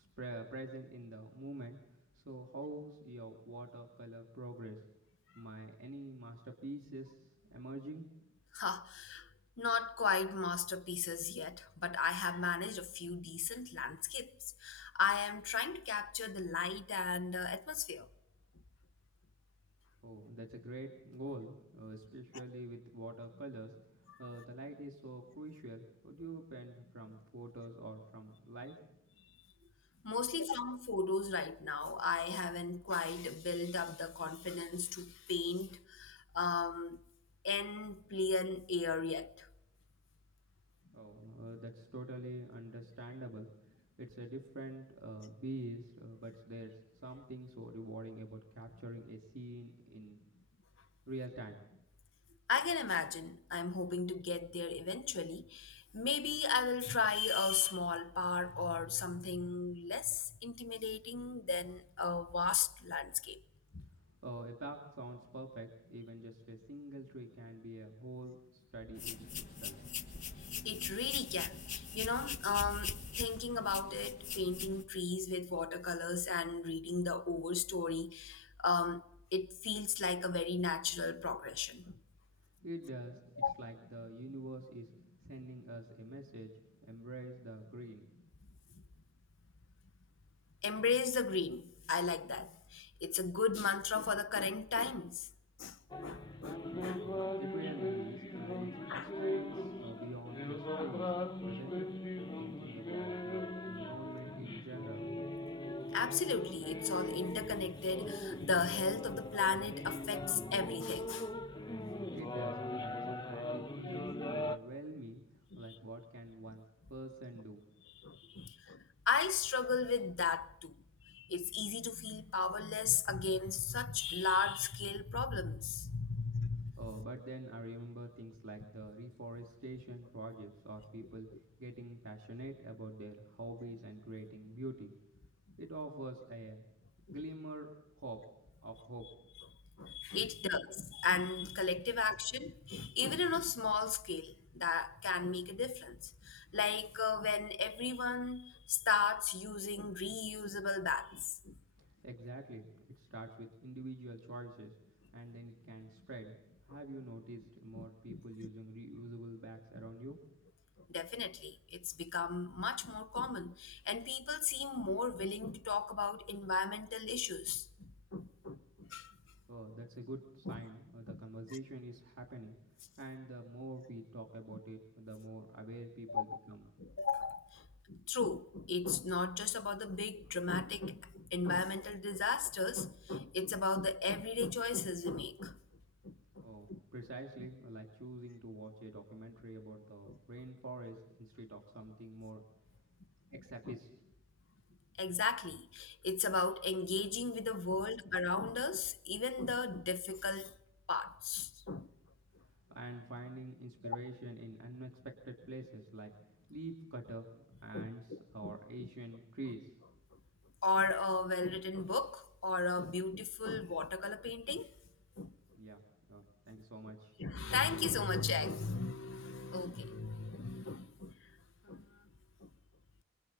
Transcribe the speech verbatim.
pre- present in the moment. So, how's your watercolor progress? My any masterpieces emerging? Ha, not quite masterpieces yet, but I have managed a few decent landscapes. I am trying to capture the light and uh, atmosphere. Oh, that's a great goal, uh, especially with watercolors. Uh, the light is so crucial. Would you paint from photos or from life? Mostly from photos right now. I haven't quite built up the confidence to paint um, en plein air yet. Oh, uh, that's totally understandable. It's a different uh, beast, uh, but there's something so rewarding about capturing a scene in real time. I can imagine. I'm hoping to get there eventually. Maybe I will try a small park or something less intimidating than a vast landscape. Uh, a park sounds perfect. Even just a single tree can be a whole study in itself. It really can. You know, um, thinking about it, painting trees with watercolors and reading the overstory, um, it feels like a very natural progression. It does. It's like the universe is sending us a message. Embrace the green. Embrace the green. I like that. It's a good mantra for the current times. It really is. Uh, it extends uh, beyond just trees, doesn't it? Thinking about the environment in general. Absolutely, it's all interconnected. The health of the planet affects everything. It does, and sometimes it feels overwhelming, like what can one person do? I struggle with that too. It's easy to feel powerless against such large scale problems. Uh, but then I remember things like the reforestation projects or people getting passionate about their hobbies and creating beauty. It offers a glimmer hope of hope. It does. And collective action, even on a small scale, that can make a difference. Like uh, when everyone starts using reusable bags. Exactly. It starts with individual choices and then it can spread. Have you noticed more people using reusable bags around you? Definitely, it's become much more common, and people seem more willing to talk about environmental issues. Uh, that's a good sign. Uh, the conversation is happening, and the more we talk about it, the more aware people become. True, it's not just about the big dramatic environmental disasters, it's about the everyday choices we make. Oh, precisely uh, like choosing to watch a documentary about the rainforest instead of something more escapist. Exactly. It's about engaging with the world around us, even the difficult parts. And finding inspiration in unexpected places like leaf cutter ants or Asian trees. Or a well written book, or a beautiful watercolor painting. Yeah, uh, thank you so much. Thank you so much, Jack. Okay.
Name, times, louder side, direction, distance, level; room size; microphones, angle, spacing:
voice 1, 0.0-4.8 5.3-8.1 20.0-23.7 24.2-28.8 40.9-43.5 44.0-50.2 51.1-51.6 64.2-69.8 82.6-83.2 83.6-84.9 85.2-86.5 86.9-88.1 97.0-98.7 99.0-101.1 101.4-105.1 112.1-115.2 115.6-117.7 126.8-131.3 131.6-134.9 135.6-136.7 137.1-138.2 138.6-139.1 152.0-154.8 155.1-156.3 156.6-160.2 169.5-172.6 173.0-176.7 186.4-192.4 193.3-193.9 202.7-206.1 206.5-209.8 215.5-215.8 216.1-217.1, right 1 dB, 85° right, 2.4 m, -47 dB
voice 2, 8.5-9.3 9.6-14.3 14.6-18.1 30.0-37.0 37.4-39.5 52.5-63.4 63.7-63.9 70.4-79.1 79.3-82.0 83.4-83.5 90.6-95.3 95.6-97.0 98.5-98.6 98.9-99.1 105.9-111.3 115.5-115.6 118.0-120.8 121.0-126.7 135.5-135.6 137.1-137.2 139.8-151.5 157.7-158.5 160.9-169.1 170.5-170.6 171.1-171.2 176.1-176.4 176.8-185.6 186.0-186.8 190.1-190.2 193.3-193.4 193.7-193.8 195.0-200.5 200.9-201.9 203.8-204.0 207.7-208.5 208.8-208.9 210.6-214.7 215.2-215.4 217.2-221.1 221.6-222.0 222.4-222.5, left 5 dB, 70° left, 0.9 m, -36 dB
sound 1, 68.9-74.8, left 7 dB, 40° left, 1.3 m, -43 dB
sound 2, 95.9-114.6, left 1 dB, 20° left, 0.8 m, -41 dB
27.0 x 25.5 x 4.0 m
head